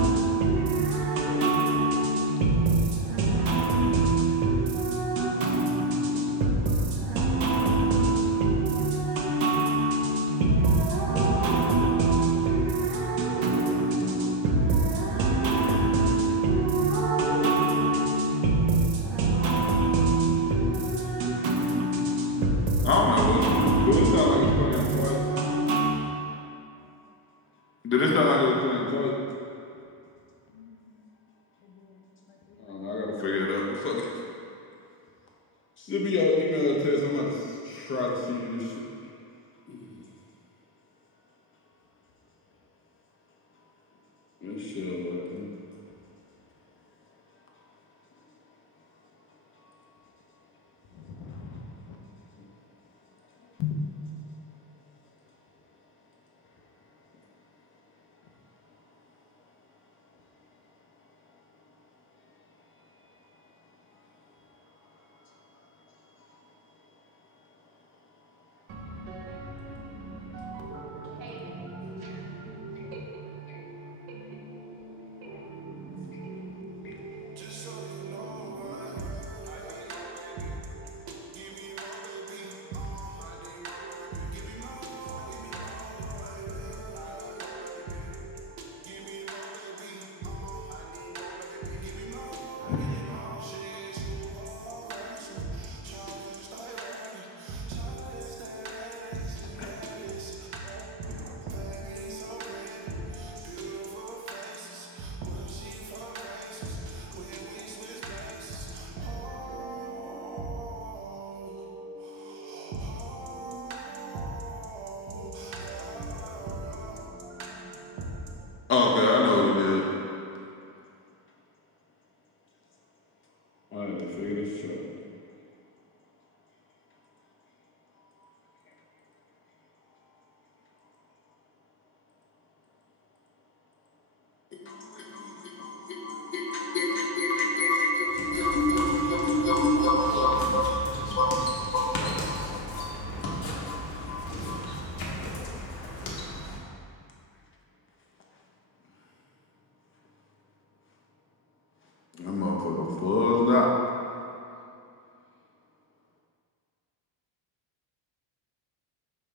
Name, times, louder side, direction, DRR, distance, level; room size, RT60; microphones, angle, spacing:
voice 1, 0.0-26.0 68.7-92.7 93.2-118.5, right 2 dB, 80° right, -1 dB, 1.1 m, -29 dB
voice 2, 22.8-25.2 27.8-29.1 32.6-34.1 35.8-38.8 39.7-39.8 44.4-45.5 76.1-76.2 76.8-76.9 77.5-77.6 90.5-90.6 118.7-119.8 123.7-124.8 134.5-140.7 141.2-141.3 141.7-144.6 152.1-153.7, left 2 dB, 25° left, -2 dB, 0.7 m, -26 dB
voice 3, 26.3-27.0 29.7-29.8 30.5-30.9 31.6-33.3 50.9-52.0 53.6-53.8 76.9-77.0 92.6-93.0 99.4-99.7, left 5 dB, 75° left, 1 dB, 0.9 m, -38 dB
sound 1, 138.0-146.6, left 1 dB, 50° left, 1.1 m, -36 dB
5.5 x 5.4 x 3.4 m, 2.5 s
cardioid pair, 145°, 46 cm